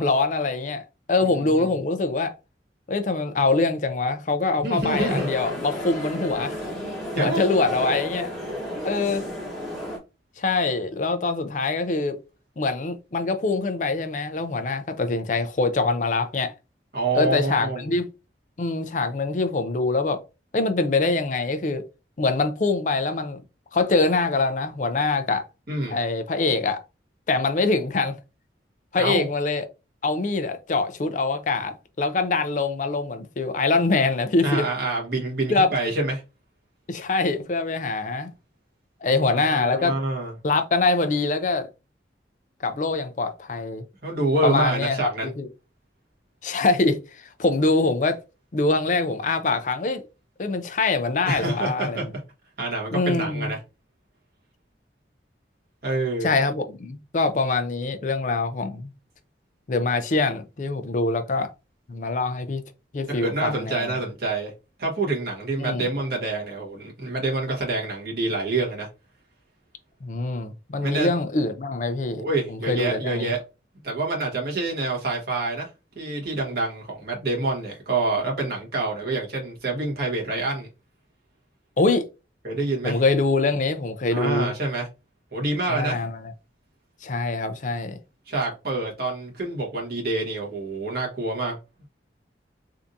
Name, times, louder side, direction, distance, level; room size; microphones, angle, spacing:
voice 1, 0.0-2.3 2.9-6.6 7.2-8.3 8.8-9.3 10.4-12.2 12.6-16.5 17.1-18.1 18.6-20.2 20.5-21.8 22.2-23.4 23.7-25.4 25.9-26.8 27.3-28.1 28.9-29.6 30.0-34.7 35.5-35.7 36.9-38.3 39.0-39.9 40.4-41.7 42.6-43.9 44.4-45.5 46.4-48.2 48.5-50.0 50.4-52.0 52.9-53.5 56.2-58.9 59.7-61.5 61.9-62.6 62.9-64.0 65.6-65.8 70.0-72.2 72.5-73.3 81.8-82.1 82.8-84.5 85.7-86.2 87.0-88.0, left 3 dB, 45° left, 0.4 m, -24 dB
voice 2, 4.6-5.3 7.1-7.4 16.9-18.0 25.7-25.9 29.0-29.2 34.4-36.2 39.2-40.3 44.0-45.3 51.2-52.1 52.6-53.6 55.8-56.4 63.1-64.5 64.8-68.9 70.8-71.1 72.1-73.4 73.8-75.7 75.9-80.7 82.4-83.0 84.1-84.9 85.3-86.0 88.3-91.6, right 2 dB, 55° right, 1.3 m, -27 dB
sound 1, 4.8-10.0, left 1 dB, ahead, 1.0 m, -32 dB
3.5 x 2.7 x 2.5 m
head